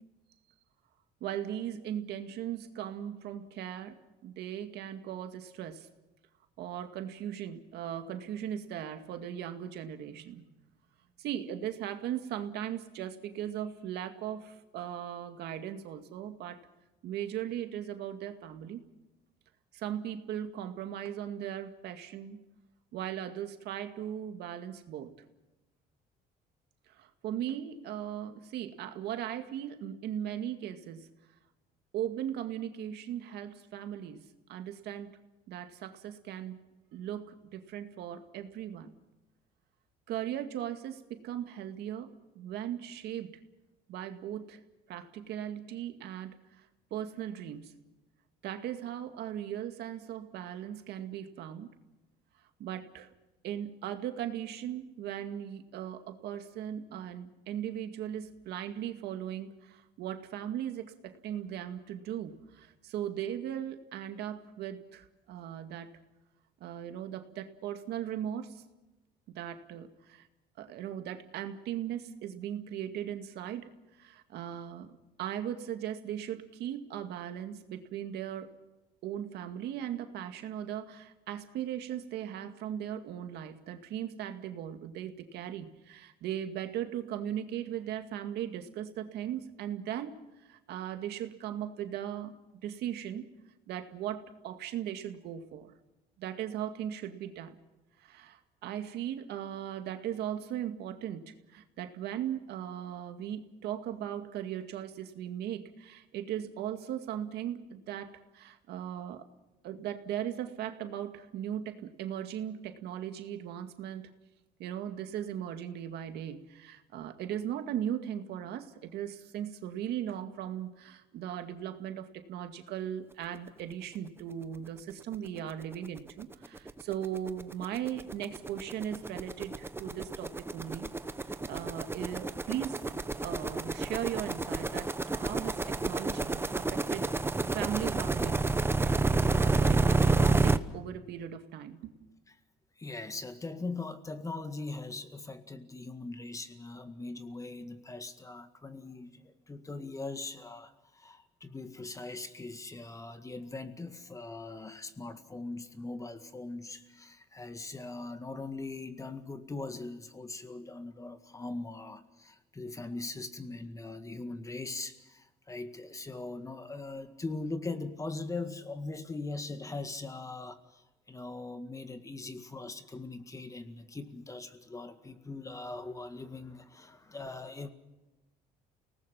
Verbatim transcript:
While these intentions come from care, they can cause stress or confusion. Uh, confusion is there for the younger generation. See, this happens sometimes just because of lack of uh, guidance, also, but majorly it is about their family. Some people compromise on their passion while others try to balance both. For me, uh, see, uh, what I feel in many cases, open communication helps families understand that success can look different for everyone. Career choices become healthier when shaped by both practicality and personal dreams. That is how a real sense of balance can be found. But in other condition, when uh, a person, an individual is blindly following what family is expecting them to do, so they will end up with uh, that uh, you know the, that personal remorse, that uh, uh, you know that emptiness is being created inside. uh, I would suggest they should keep a balance between their own family and the passion or the aspirations they have from their own life, the dreams that they want, they, they carry. They better to communicate with their family, discuss the things, and then uh, they should come up with a decision that what option they should go for. That is how things should be done. I feel uh, that is also important, that when uh, we talk about career choices we make, it is also something that uh, that there is a fact about new tech, emerging technology advancement. You know, this is emerging day by day. Uh, it is not a new thing for us. It is since really long from the development of technological add addition to the system we are living into. So my next question is related to this topic only. Uh, is- please uh, share your insight that how has technology affected family bonding over a period of time? Yes, uh, technical technology has affected the human race in a major way in the past uh, twenty to thirty years, uh, to be precise, because uh, the advent of uh, smartphones, the mobile phones, has uh, not only done good to us, it's also done a lot of harm uh, to the family system and uh, the human race. Right, so no, uh, to look at the positives, obviously, yes, it has. Uh, you know, made it easy for us to communicate and keep in touch with a lot of people uh, who are living uh, in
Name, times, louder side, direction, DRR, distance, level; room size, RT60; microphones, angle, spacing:
voice 1, 1.2-4.0 4.2-5.9 6.6-10.7 11.2-16.6 17.0-18.8 19.7-22.4 22.9-25.1 26.9-31.1 31.9-34.2 34.5-35.1 35.5-36.6 36.9-38.9 40.1-43.3 43.9-44.6 44.9-47.8 48.4-51.7 52.6-53.1 53.4-65.9 66.6-68.6 69.3-70.3 70.6-73.7 74.0-78.5 79.0-90.1 90.4-92.3 92.6-93.3 93.7-95.7 96.2-97.6 98.0-109.3 109.6-114.1 114.6-130.9 131.2-132.8 133.2-137.3 137.5-138.6 139.3-141.9, right 10 dB, 80° right, 7 dB, 2.1 m, -38 dB
sound 1, 125.1-125.2 125.6-125.7 126.0-140.6, right 3 dB, 15° right, 1.0 m, -29 dB
voice 2, 142.8-177.7, left 3 dB, 20° left, 9 dB, 1.9 m, -41 dB
30.0 x 19.0 x 5.8 m, 1.0 s
cardioid pair, 110°, 17 cm